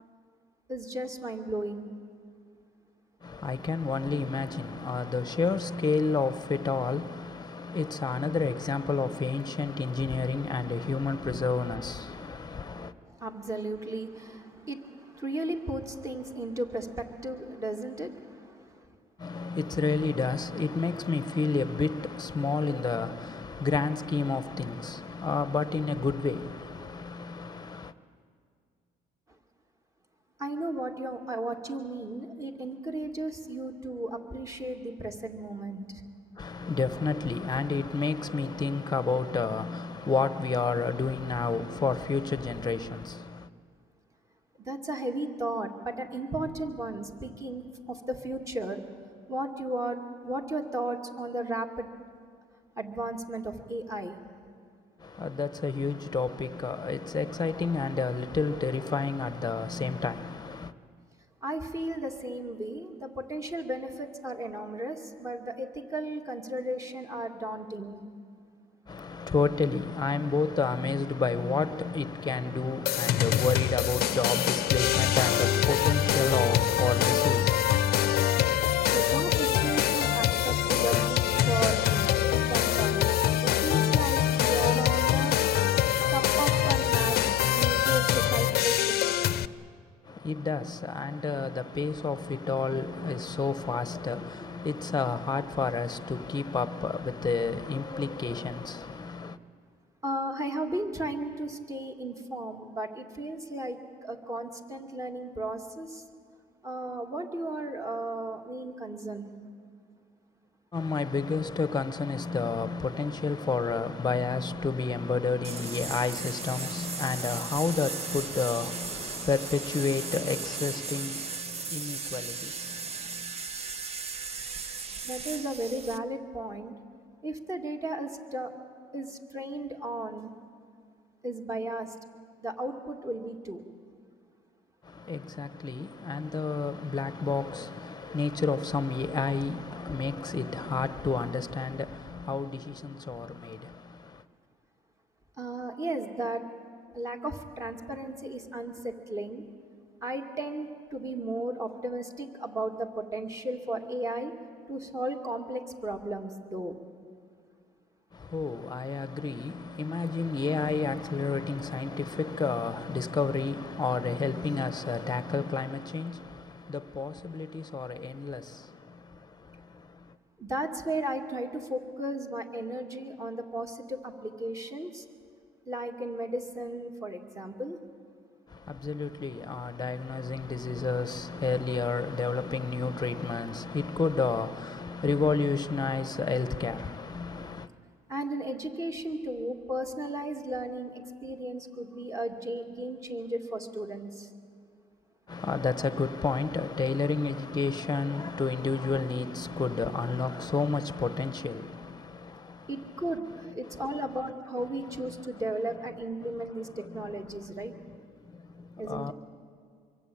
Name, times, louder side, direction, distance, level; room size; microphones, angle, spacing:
voice 1, 0.7-1.9 13.1-18.9 30.4-36.0 44.6-48.8 49.3-50.0 50.2-51.9 52.8-54.2 61.4-68.0 78.9-83.1 83.4-85.6 86.1-87.2 87.5-89.0 100.0-106.0 106.6-109.3 125.0-126.8 127.2-128.5 128.9-130.3 131.2-131.9 132.4-133.6 145.4-146.4 146.9-149.4 150.0-154.3 154.7-156.8 170.4-175.0 175.7-177.8 188.1-194.3 202.7-207.7 208.8-209.1, right 1 dB, 20° right, 2.4 m, -35 dB
voice 2, 3.2-12.9 19.2-27.9 36.4-43.5 55.0-60.7 68.9-78.0 90.0-99.4 110.7-123.3 134.8-144.2 158.1-170.1 178.5-187.7 195.3-202.7 203.7-203.8 206.8-207.4 208.2-209.1, left 4 dB, 25° left, 1.1 m, -30 dB
sound 1, 72.9-89.5, left 12 dB, 65° left, 0.7 m, -25 dB
sound 2, 115.4-126.0, right 5 dB, 35° right, 1.1 m, -37 dB
25.5 x 23.5 x 8.7 m
cardioid pair, 110°, 17 cm